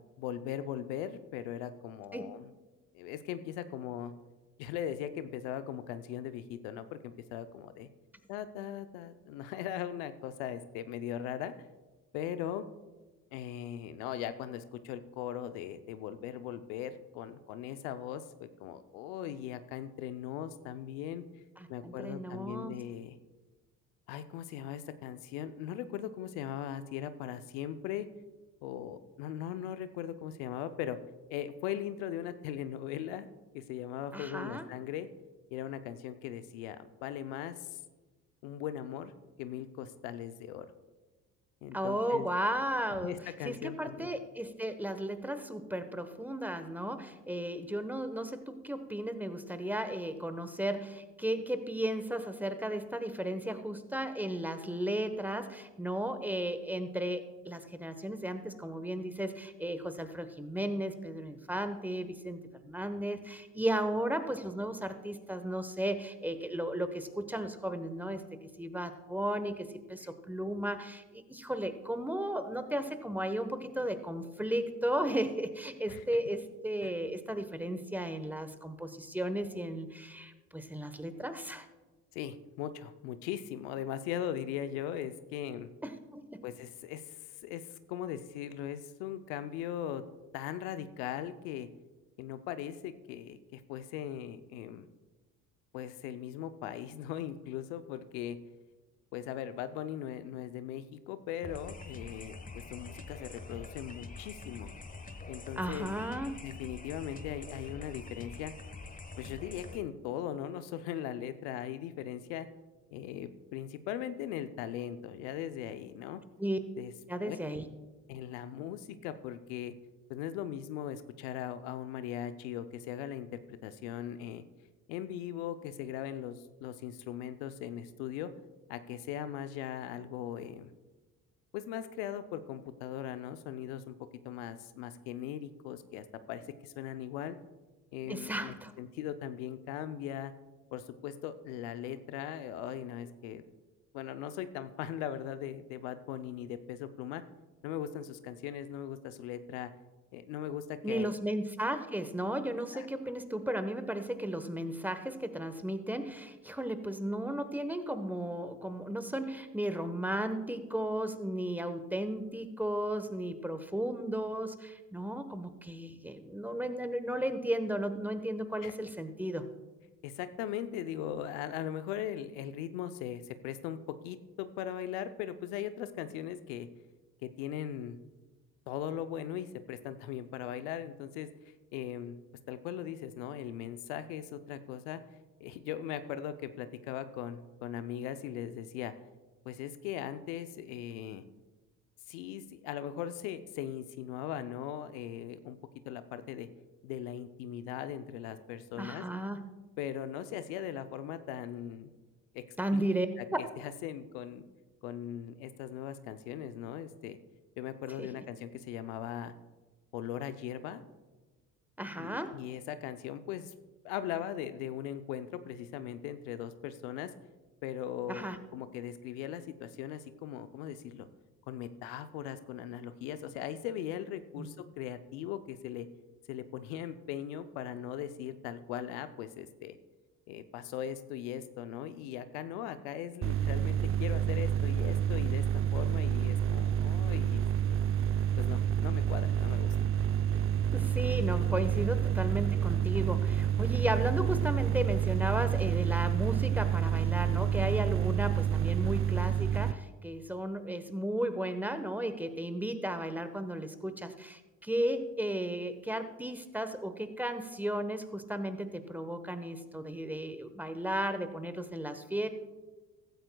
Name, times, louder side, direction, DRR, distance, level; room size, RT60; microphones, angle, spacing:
voice 1, 0.2-2.5 2.9-4.1 4.6-7.9 8.3-11.5 12.1-12.6 13.3-21.2 21.7-23.2 24.1-28.1 28.6-31.0 31.3-33.3 33.5-35.1 35.5-37.8 38.4-39.1 39.4-40.7 41.6-42.3 43.0-44.1 75.9-76.0 76.8-76.9 82.1-85.7 86.4-90.0 90.3-91.7 92.2-94.9 95.7-98.4 99.1-104.7 105.3-105.9 106.3-108.5 109.2-112.5 112.9-116.2 116.8-116.9 117.2-117.4 118.1-119.7 120.1-124.4 124.9-128.3 128.7-130.7 131.5-133.9 134.2-137.4 137.9-140.3 140.7-143.4 143.9-147.2 147.6-149.7 150.1-151.1 152.7-152.9 168.6-168.7 170.0-176.7 177.2-178.0 178.7-182.2 182.5-185.0 185.4-188.9 189.4-191.2 192.1-195.6 195.9-196.5 196.8-199.0 199.8-201.9 202.3-202.4 202.7-203.2 203.6-204.4 204.8-207.2 207.6-209.3 209.9-210.8 212.0-213.5 213.8-217.1 217.6-218.3 218.5-221.1 221.5-225.9 226.3-229.8 230.3-235.5 235.7-237.8 238.4-239.8, left 10 dB, 85° left, 11 dB, 0.6 m, -39 dB
voice 2, 21.6-22.8 34.1-34.7 41.7-43.2 43.4-68.2 68.6-81.7 85.8-86.4 105.6-106.3 116.4-116.6 117.1-117.7 138.0-138.7 150.8-169.5 198.8-199.5 202.6-203.1 208.0-208.1 211.8-212.4 218.1-218.4 224.4-224.5 240.7-262.3, right 1 dB, 5° right, 9 dB, 1.1 m, -35 dB
sound 1, 101.4-109.8, left 3 dB, 25° left, 1.2 m, -45 dB
sound 2, 233.2-249.7, right 9 dB, 40° right, 0.6 m, -29 dB
16.0 x 13.0 x 2.3 m, 1.2 s
hypercardioid pair, 60°, 34 cm